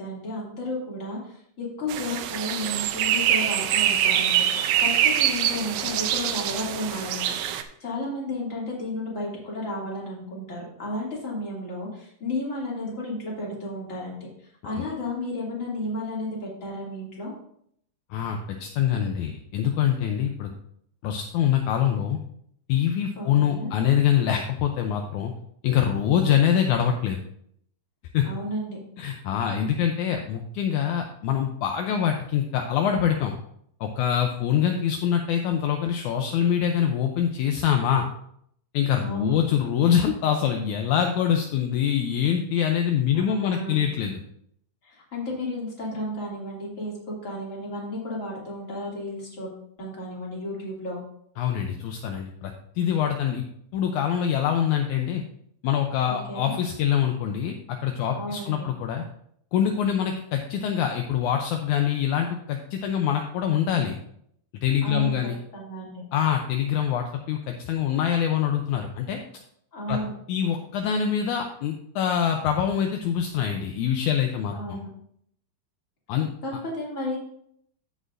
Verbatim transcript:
అంటే అందరూ కూడా ఎక్కువగా ఆయన టీవీలో రాస్తూ ఉంటారండి. కాకపోతే ఏంటంటే అది కూడా ఒక అలవాటుగా మారింది. చాలామంది ఏంటంటే దీని నుండి బయటకు కూడా రావాలని అనుకుంటారు. అలాంటి సమయంలో నియమాలనేది కూడా ఇంట్లో పెడుతూ ఉంటారండి. అలాగా మీరేమన్నా నియమాలనేది పెట్టారా మీ ఇంట్లో? ఆ! ఖచ్చితంగానండి. ఎందుకు అంటే అండి, ఇప్పుడు ప్రస్తుతం ఉన్న కాలంలో టీవీ, ఫోను ఓకే. అనేది గాని లేకపోతే మాత్రం ఇంక రోజనేదే గడవట్లేదు. అవునండి. ఆ! ఎందుకంటే ముఖ్యంగా మనం బాగా వాటికింక అలవాటు పడిపోయాం. ఒక ఫోను గాని తీసుకున్నట్టయితే అంతలోకని సోషల్ మీడియా గాని ఓపెన్ చేశామా, ఇంక అవును. రోజు రోజంతా అసలు ఎలా గడుస్తుంది, ఏంటి అనేది మినిమమ్ మనకు ఆ! తెలియట్లేదు. అంటే మీరు ఇన్‌స్టాగ్రామ్ కానివ్వండి, ఫేస్‌బుక్ కానివ్వండి, ఇవన్నీ కూడా వాడుతూ ఉంటారా? రీల్స్ చూడడం కానివ్వండి యూట్యూబ్‌లో. అవునండి. చూస్తానండి. ప్రతీదీ వాడతానండి. ఇప్పుడు కాలంలో ఎలా ఉందంటే అండి, మనం ఒక ఓకే. ఆఫీస్‌కెళ్ళామనుకోండి, అక్కడ జాబ్ అవునండి. తీసుకున్నప్పుడు కూడా కొన్ని కొన్ని మనకి ఖచ్చితంగా ఇప్పుడు వాట్సాప్ గాని, ఇలాంటివి ఖచ్చితంగా మనకు కూడా ఉండాలి. టెలిగ్రామ్ అవును. గాని ఖచ్చితంగా అండి. ఆ! టెలిగ్రామ్, వాట్సాప్ ఇవి ఖచ్చితంగా ఉన్నాయా లేవా అని అడుగుతున్నారు. అంటే అవును. ప్రతి ఒక్క దాని మీద అంత ప్రభావం అయితే చూపిస్తున్నాయండి. ఈ విషయాలైతే మాత్రం. అవును. అన్ అ కాకపోతే మరి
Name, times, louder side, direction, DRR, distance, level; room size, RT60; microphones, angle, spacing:
voice 1, 0.0-4.4 4.8-7.3 7.8-14.3 14.6-17.3 23.2-23.7 28.2-28.8 39.0-39.3 43.1-43.8 44.8-51.0 56.0-56.5 58.1-58.6 64.8-65.2 65.5-66.0 69.7-70.1 74.5-74.9 76.4-77.2, left 1 dB, 25° left, -5 dB, 2.7 m, -33 dB
sound 1, 1.9-7.6, right 10 dB, 80° right, 1.9 m, -24 dB
voice 2, 18.1-20.5 21.0-22.2 22.7-25.3 25.6-27.2 28.1-28.3 29.0-33.4 33.8-38.1 38.7-44.2 51.4-53.4 53.7-55.2 55.6-59.0 59.5-64.0 64.6-65.3 66.1-69.2 69.9-70.0 70.3-74.8 76.1-76.3, left 9 dB, 80° left, 4 dB, 1.9 m, -24 dB
14.5 x 6.2 x 2.6 m, 0.68 s
omnidirectional pair, 3.9 m